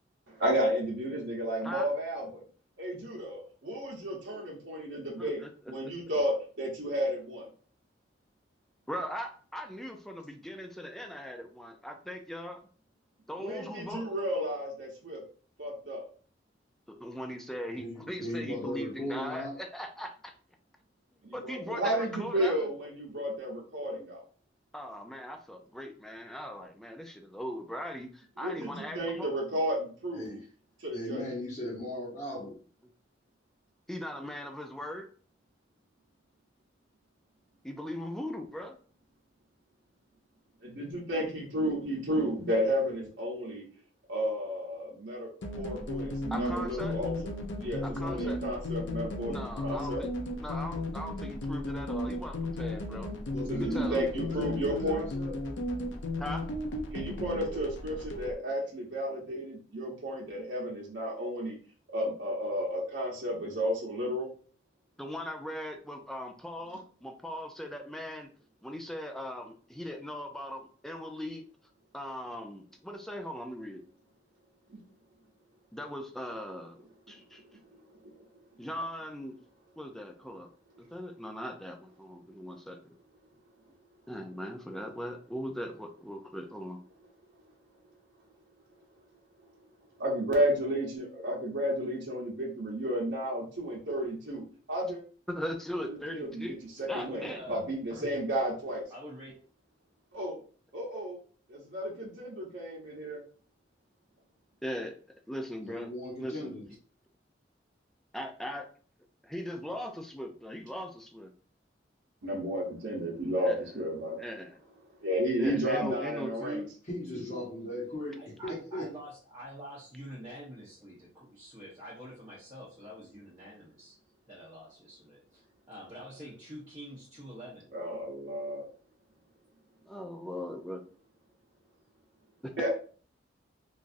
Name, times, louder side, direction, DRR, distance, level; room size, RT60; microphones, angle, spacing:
voice 1, 0.3-2.4 2.8-5.4 5.7-7.5 13.4-15.2 15.6-16.0 21.2-24.2 28.4-30.4 30.8-31.2 40.6-43.7 44.1-45.3 45.6-47.3 47.6-49.4 49.6-50.0 53.5-55.0 56.9-61.6 61.9-64.3 78.0-78.1 90.0-95.0 95.9-96.5 96.9-98.8 100.1-100.4 100.7-101.2 101.5-103.2 112.2-114.2 115.0-116.7 127.7-128.7 132.6-132.7, equal, 90° right, -3 dB, 0.9 m, -32 dB
voice 2, 5.2-5.5 5.8-5.9 8.9-12.6 13.3-14.1 16.9-20.3 21.3-22.7 24.7-29.3 33.9-35.1 37.6-38.8 46.3-47.0 47.8-48.4 49.3-50.1 50.4-53.1 53.5-54.0 56.2-56.5 65.0-68.3 68.6-71.5 71.9-73.8 75.7-77.4 78.6-79.4 79.8-80.5 80.8-82.9 84.1-86.8 95.3-97.5 104.6-105.0 105.3-105.9 106.2-106.5 108.1-108.7 109.2-111.3 113.4-113.6 114.2-114.6 115.4-116.3 129.9-130.8 132.4-132.5, equal, ahead, 4 dB, 0.3 m, -39 dB
voice 3, 17.7-19.5 30.1-30.4 30.9-32.6 53.3-55.4 105.6-106.7 116.9-118.9, left 1 dB, 40° left, -3 dB, 1.0 m, -37 dB
sound 1, 45.4-58.3, left 1 dB, 85° left, 0.5 m, -35 dB
voice 4, 96.9-97.6 97.9-98.2 98.9-99.3 116.4-116.7 117.1-117.4 118.1-124.0 124.3-127.6, equal, 20° right, -8 dB, 0.9 m, -45 dB
3.2 x 2.4 x 2.5 m, 0.42 s
head